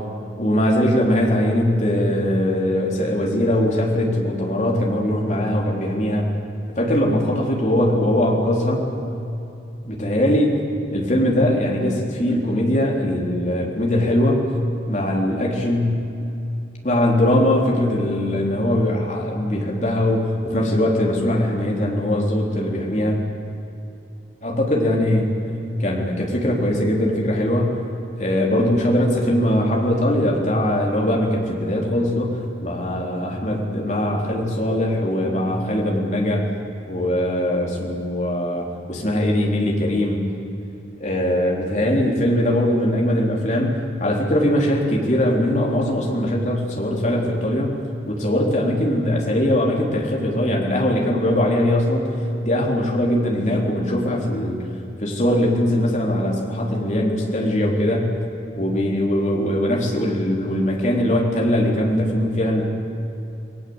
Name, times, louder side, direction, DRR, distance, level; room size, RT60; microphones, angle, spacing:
voice 1, 0.4-6.3 6.7-8.9 9.8-10.6 10.9-14.5 14.8-16.0 16.8-23.2 24.4-25.3 25.8-27.7 28.2-36.5 36.9-40.2 41.0-47.7 48.1-52.1 52.4-54.6 55.0-58.1 58.5-62.6, left 1 dB, 40° left, -1 dB, 3.9 m, -21 dB
29.0 x 20.5 x 8.1 m, 2.8 s
head